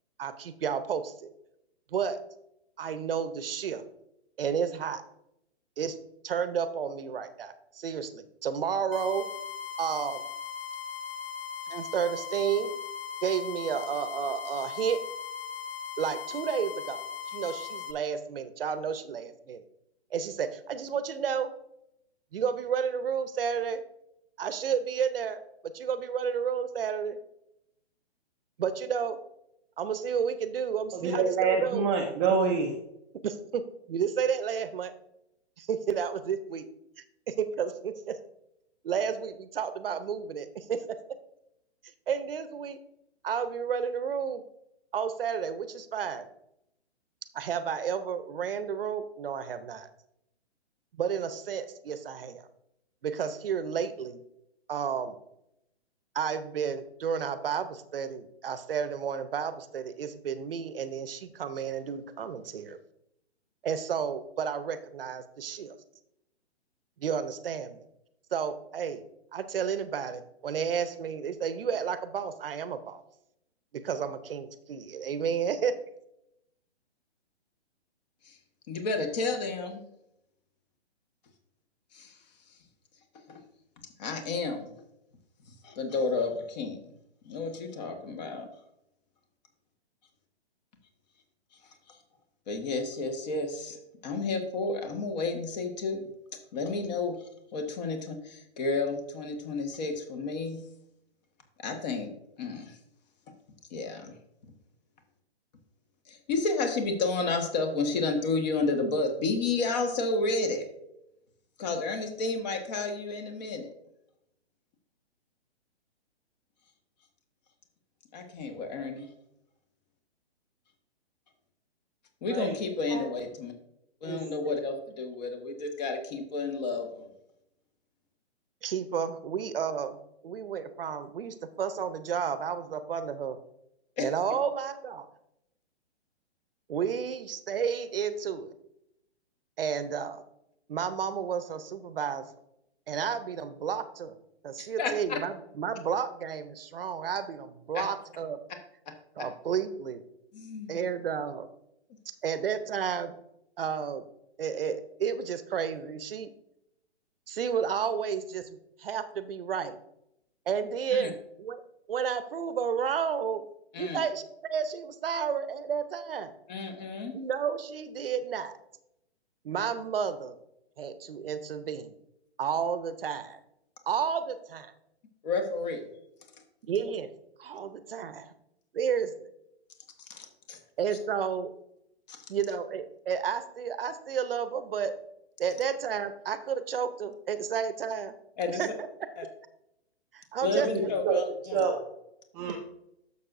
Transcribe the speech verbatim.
I'll keep y'all posted. But I know the shift, and it's hot. It's turned up on me right now. Seriously. Tomorrow, um, Pastor Ernestine gave me a, a, a, a hint like two days ago. You know, she's last minute. Y'all know she last minute. And she said, I just want you to know, you're going to be running the room Saturday. I should be in there, but you're going to be running the room Saturday. But, you know, I'm going to see what we can do. I'm going to see how this last go. month. Go ahead. You didn't say that last month. That was this week. Because last week we talked about moving it. And this week I'll be running the room on Saturday, which is fine. Have I ever ran the room? No, I have not. But in a sense, yes, I have. Because here lately, um, I've been, during our Bible study, our Saturday morning Bible study, it's been me, and then she come in and do the commentary. And so, but I recognize the shifts. You understand me? So, hey, I tell anybody, when they ask me, they say, you act like a boss. I am a boss because I'm a king's kid. Amen? You better tell them. I am the daughter of a king. Know what you talking about? But yes, yes, yes. I'm here for it. I'm gonna wait and see too. Let me know what twenty twenty, girl, twenty twenty-six for me. I think, mm, yeah. You see how she be throwing out stuff when she done threw you under the bus. Be ye also ready. Cause Ernestine might call you in a minute. I can't with Ernie. We're going to keep her anyway. To me. We don't know what else to do with her. We just got to keep her and love her. Keep her. We, uh, we went from, we used to fuss on the job. I was up under her. And oh my God. We stayed into it. And uh, my mama was her supervisor. And I be done blocked her. Because she'll tell you, my, my block game is strong. I be done blocked her completely. And uh, at that time, uh, it, it, it was just crazy. She she would always just have to be right. And then mm. when, when I prove her wrong, you mm. think she said she was sorry at that time. Mm-hmm. No, she did not. My mother had to intervene all the time. All the time. Referee. Yes, all the time. Seriously. And so, you know, it, it, I still I still love her, but at that time, I could have choked her at the same time. At the same time. I'm just, so, so, mm.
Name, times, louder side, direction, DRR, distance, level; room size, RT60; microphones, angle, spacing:
voice 1, 0.2-1.3 1.9-2.2 2.8-3.8 4.4-5.0 5.8-6.0 6.2-9.2 9.8-10.2 11.7-12.7 13.2-15.0 16.0-19.6 20.1-21.5 22.3-23.8 24.4-25.4 25.7-27.2 28.6-29.2 29.8-31.9 33.2-33.6 33.9-34.9 35.6-36.7 37.3-38.2 38.8-41.0 42.1-42.8 43.2-44.4 44.9-46.3 47.3-49.9 50.9-52.4 53.0-54.2 54.7-55.2 56.1-62.8 63.6-65.8 67.0-67.8 68.3-69.0 69.3-73.0 73.7-75.7 128.6-133.4 134.0-135.1 136.7-138.5 139.6-140.2 140.7-142.3 142.9-144.2 144.4-148.4 149.2-150.0 150.7-151.5 152.2-153.1 153.6-154.0 154.4-156.3 157.3-159.8 160.5-161.1 161.4-161.6 161.9-163.5 163.8-166.3 167.1-168.5 169.4-170.4 170.8-171.9 172.4-173.4 173.9-174.7 176.6-177.1 177.4-178.3 178.7-179.3 180.8-181.5 182.3-184.9 185.4-188.1 188.5-188.9 190.1-190.7, right 7 dB, 55° right, 12 dB, 0.8 m, -31 dB
sound 1, 8.9-17.9, left 7 dB, 60° left, 1.3 m, -38 dB
voice 2, 30.9-32.8 122.3-122.6 122.9-123.0 124.0-124.2 190.6-190.7 191.1-191.2 191.5-191.7 192.3-192.6, right 5 dB, 15° right, 0 dB, 0.5 m, -26 dB
voice 3, 78.7-79.8 81.9-82.1 83.3-83.4 84.0-84.7 85.6-86.8 87.2-88.5 91.9-92.0 92.5-93.8 94.0-96.0 96.5-97.1 97.5-100.6 101.6-102.1 102.4-102.8 103.7-104.1 106.1-110.7 111.6-113.7 118.1-119.1 122.2-123.5 124.0-127.1 134.0-134.1 144.6-145.2 147.7-147.9 149.2-149.3 150.3-150.8 161.0-161.1 163.7-164.0 166.5-167.2 175.2-175.8 180.1-180.6 182.1-182.2 188.4-188.6 189.2-189.3 190.4-191.6, left 3 dB, 40° left, 6 dB, 1.5 m, -31 dB
11.0 x 6.8 x 2.6 m, 0.80 s
figure-of-eight pair, 135°, 33 cm